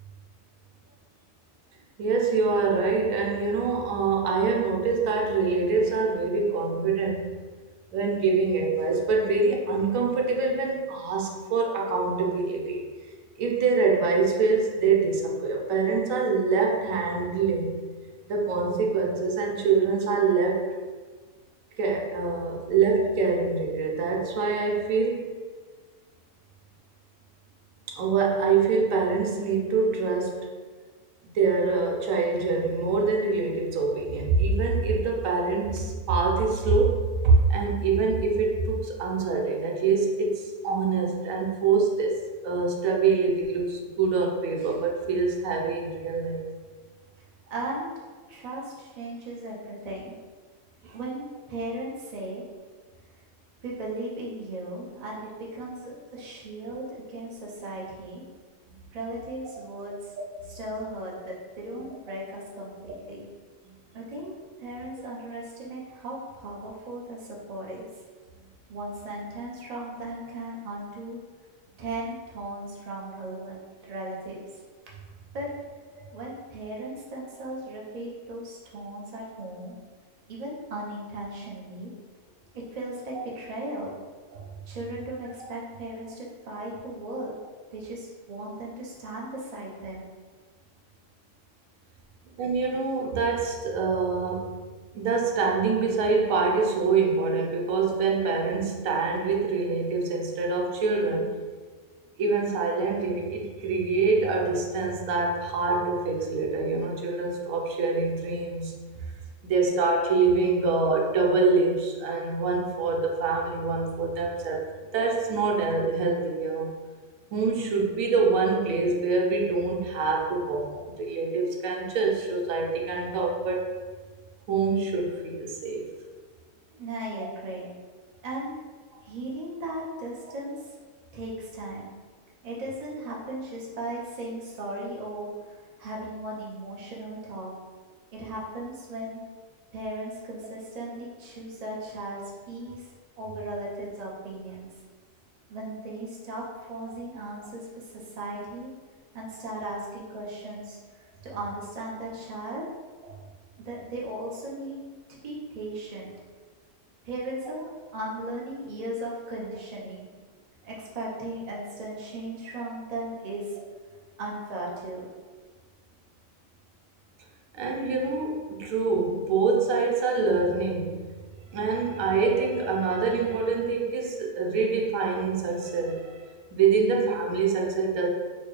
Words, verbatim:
Yes, you are right. And you know, uh, I have noticed that relatives are very confident when giving advice, but very uncomfortable when asked for accountability. If their advice fails, they disappear. Parents are left handling the consequences, and children are left ca- uh, left carrying regret. That's why I feel Well, I feel parents need to trust their uh, child journey more than relatives' opinion. Even if the parents' path is slow and even if it looks uncertain, at least it's honest and forced this uh, stability looks good on paper but feels heavy in real life. And trust changes everything. When parents say, "We believe in you," and it becomes the shield against society, relatives' words still hurt, but they don't break us completely. I think parents underestimate how powerful the support is. One sentence from them can undo ten tones from relevant relatives. But when parents themselves repeat those tones at home, even unintentionally, it feels like betrayal. Children don't expect parents to fight the world, they just want them to stand beside them. And you know, that's uh, the standing beside part is so important because when parents stand with relatives instead of children, even silently, it create a distance that hard to fix later. You know, children stop sharing dreams. They start living uh, double lives and one for the family, one for themselves. That's not heal- healthy, you know. Home should be the one place where we don't have to perform. Relatives can judge, society can talk, but home should feel safe. I agree. And healing that distance takes time. It doesn't happen just by saying sorry or having one emotional talk. It happens when parents consistently choose their child's peace over relatives' opinions. When they stop forcing answers for society and start asking questions to understand their child, that they also need to be patient. Parents are unlearning years of conditioning. Expecting instant change from them is unfair too. And you know, true, both sides are learning. And I think another important thing is redefining success. Within the family, success does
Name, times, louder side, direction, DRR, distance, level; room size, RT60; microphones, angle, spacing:
voice 1, 2.0-7.3 7.9-12.8 13.4-17.8 18.3-20.7 21.8-25.3 27.9-30.5 31.3-42.2 42.4-46.4 50.8-51.0 60.3-60.5 76.0-76.1 84.3-84.5 92.4-94.6 94.9-101.3 102.2-108.7 109.4-114.7 114.9-116.7 117.3-123.7 124.5-125.9 167.5-171.0 171.5-176.2 176.5-178.1, right 4 dB, 85° right, 0 dB, 1.0 m, -25 dB
voice 2, 47.4-47.9 48.3-50.1 50.9-52.4 53.6-58.2 58.9-60.1 60.5-63.2 63.9-64.3 64.6-68.0 68.7-71.2 71.8-74.4 75.3-75.5 76.1-79.7 80.3-81.9 82.5-83.9 84.7-87.4 87.7-90.0 126.7-127.7 128.2-128.6 129.0-130.6 131.1-131.9 132.4-137.5 138.1-139.2 139.7-144.7 145.5-148.7 149.1-150.8 151.2-152.7 153.6-154.8 155.1-156.1 157.0-160.1 160.6-163.5 164.2-165.1, right 1 dB, 40° right, -4 dB, 0.7 m, -37 dB
4.3 x 2.2 x 3.0 m, 1.4 s
omnidirectional pair, 1.3 m